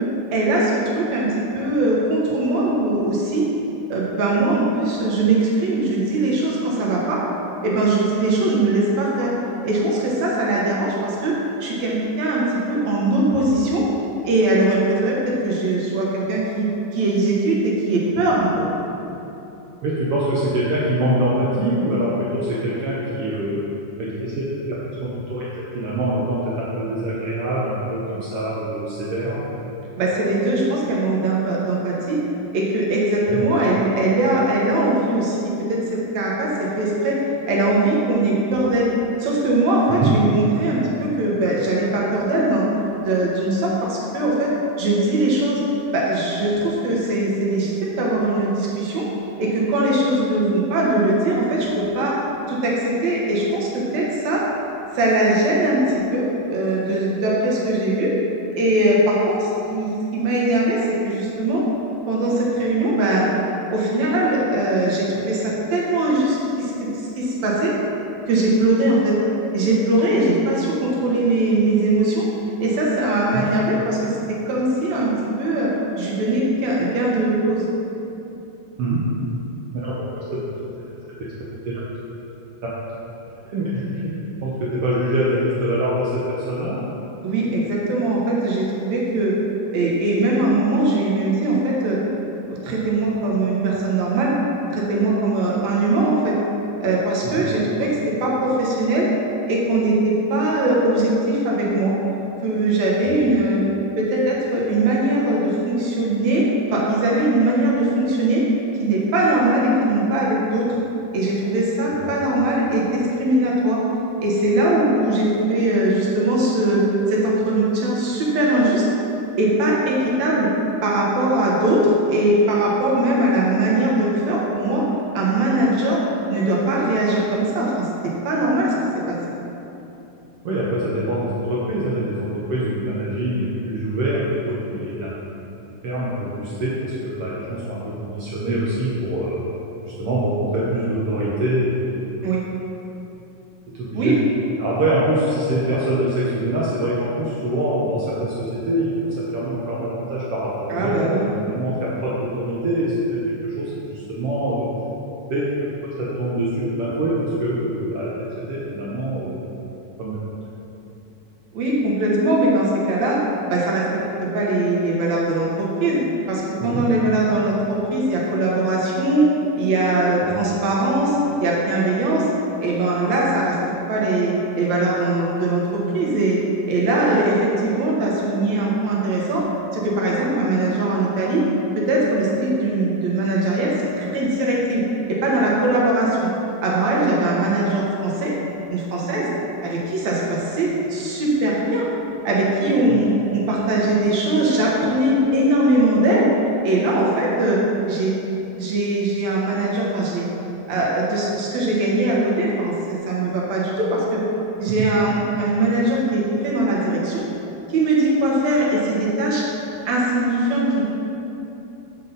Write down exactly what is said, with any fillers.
elle a ce truc un petit peu, heu, contre moi où aussi, heu, ben, moi, en plus, je m'exprime, je dis les choses quand ça va pas et ben, je dis les choses, je me laisse pas faire et je pense que ça, ça la dérange parce que je suis quelqu'un un petit peu en opposition et elle aurait préféré peut-être que je sois quelqu'un qui qui exécute et qui ait peur un peu. Oui, tu penses que c'est quelqu'un qui manque d'empathie ou alors plutôt c'est quelqu'un qui, heu, bah, qui essaie de faire toute son autorité finalement, heu, quand tu es un peu désagréable, un peu comme ça, heu, sévère? Bah, c'est les deux. Je pense qu'elle manque d'empa d'empathie et que Mmh. exactement, elle elle a elle a envie aussi, peut-être cette carapace, elle fait exprès, elle a envie qu'on ait peur d'elle. Sauf que moi, en fait, je vais lui montrer un petit peu que, bah, j'avais pas peur d'elle dans de d'une sorte parce qu'en fait, je dis les choses. Bah, je trouve que c'est c'est légitime d'avoir une discussion et que quand les choses ne vont pas, de le dire. En fait, je peux pas tout accepter et je pense que peut-être ça, ça la gêne un petit peu, heu, de d'après ce que j'ai vu et heu, par contre, ce qui ce qui m'a énervée, c'est que justement, pendant cette réunion, bah, au final, heu, j'ai trouvé ça tellement injuste qui ce qui ce qui se passait, que j'ai pleuré, en fait. J'ai pleuré et j'ai pas su contrôler mes mes émotions et ça, ça m'a énervée parce que c'était comme si un petit peu, heu, je lui donnais gain gain de cause. Mmh. D'accord, donc en fait, c'était c'était c'était un petit c'était un petit peu exagéré, mais tu penses que tu es pas jugée à ta juste valeur de cette personne-là? Oui, exactement. En fait, j'ai trouvé que et et même à un moment, je lui ai même dit: «En fait, heu, traitez-moi comme une personne normale, traitez-moi comme, heu, un humain, en fait». Heu, parce que j'ai trouvé que c'était pas professionnel et qu'on n'était pas, heu, objectif avec moi. Que j'avais une, heu, peut-être une manière de fonctionner, enfin, ils avaient une manière de fonctionner qui n'est pas normale et qu'ils n'ont pas avec d'autres et j'ai trouvé ça pas normal et discriminatoire et c'est là où j'ai trouvé, heu, justement ce cet entretien super injuste et pas équitable par rapport à d'autres et par rapport même à la manière de le faire. Pour moi, un manager ne doit pas réagir comme ça. Enfin, c'était pas normal ce qui s'est passé. Oui, après ça dépend des entreprises, hein. Il y a des entreprises où le managing est plus ouvert et d'autres où il est un peu plus ferme, un peu plus strict parce que, bah, les gens sont un peu conditionnés aussi pour, heu, justement pour montrer plus d'autorité et et Oui. et t'obliger. Oui. Après, en plus, si c'est une personne de sexe féminin, c'est vrai qu'en plus, souvent, dans certaines sociétés, il faut s'affirmer encore davantage par rapport aux Ah bah, hommes oui. et vraiment faire preuve d'autorité et c'est peut-être quelque chose qui justement, heu, fait que toi ça te tombe dessus de plein fouet parce que, heu, bah, tu es traitée finalement, heu, comme n'importe qui. Oui, complètement, mais dans ces cas-là, bah, ça respecte pas les les valeurs de l'entreprise. Parce que quand Mmh. dans les valeurs de l'entreprise, il y a collaboration, il y a, heu, transparence, il y a bienveillance et ben, là, ça respecte pas les les valeurs de l'en de l'entreprise et et là, heu, effectivement, tu as souligné un point intéressant, c'est que, par exemple, un manager en Italie, peut-être le style d'une de managériale, c'est très directif et pas dans la collaboration. À Paris, j'avais un manager français, une française, avec qui ça se passait super bien, avec qui on on partageait des choses, j'apprenais énormément d'elle et là, en fait, heu, j'ai j'ai j'ai un manager, enfin, j'ai, heu, de ce ce que j'ai gagné à côté, enfin, c'est ça me va pas du tout parce que j'ai un un manager qui est très dans la direction, qui me dit quoi faire et c'est des tâches insignifiantes qui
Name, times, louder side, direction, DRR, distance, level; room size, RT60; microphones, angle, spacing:
voice 1, 0.3-3.5 3.9-7.2 7.6-9.3 9.6-13.8 14.2-16.7 16.9-18.6 30.0-32.2 32.5-35.8 36.1-37.2 37.5-38.9 39.2-42.7 43.0-44.5 44.8-45.6 45.9-49.1 49.4-52.2 52.5-54.4 54.9-56.3 56.5-58.1 58.6-61.6 62.1-63.3 63.7-67.7 68.3-69.2 69.5-72.3 72.6-74.2 74.5-75.7 76.0-77.7 87.2-89.4 89.7-92.0 92.5-94.4 94.7-96.4 96.8-99.1 99.5-101.9 102.4-103.6 104.0-106.4 106.7-108.4 108.8-110.7 111.1-113.8 114.2-116.8 117.1-118.8 119.4-120.5 120.8-124.8 125.1-126.0 126.3-127.9 128.2-128.7 129.1-129.2 142.2-142.4 143.9-144.2 150.7-151.3 161.5-163.2 163.5-163.9 164.2-166.0 166.3-169.3 169.6-172.3 172.6-173.6 173.9-176.4 176.7-179.4 179.7-181.4 181.8-184.8 185.1-186.2 186.6-188.3 188.7-189.3 189.6-191.9 192.2-196.3 196.6-197.6 197.9-198.1 198.6-200.3 200.7-204.2 204.6-207.2 207.7-209.4 209.9-210.8, right 2 dB, 65° right, -4 dB, 2.2 m, -20 dB
voice 2, 19.8-23.6 24.0-24.8 25.3-25.5 25.7-29.4 33.3-33.4 39.9-40.1 73.3-73.5 78.8-79.0 79.7-80.4 81.7-81.8 82.6-82.7 83.5-84.1 84.4-86.8 97.2-97.4 111.9-112.1 130.4-135.1 135.8-139.4 139.8-142.0 143.7-144.1 144.6-148.9 149.3-152.9 153.3-154.7 155.3-155.6 156.2-158.1 158.5-159.5 160.0-160.2 166.6-166.8 170.2-170.3 192.9-193.0 204.7-204.8, right 1 dB, 85° right, -7 dB, 1.3 m, -24 dB
7.3 x 5.7 x 4.0 m, 2.9 s
omnidirectional pair, 3.9 m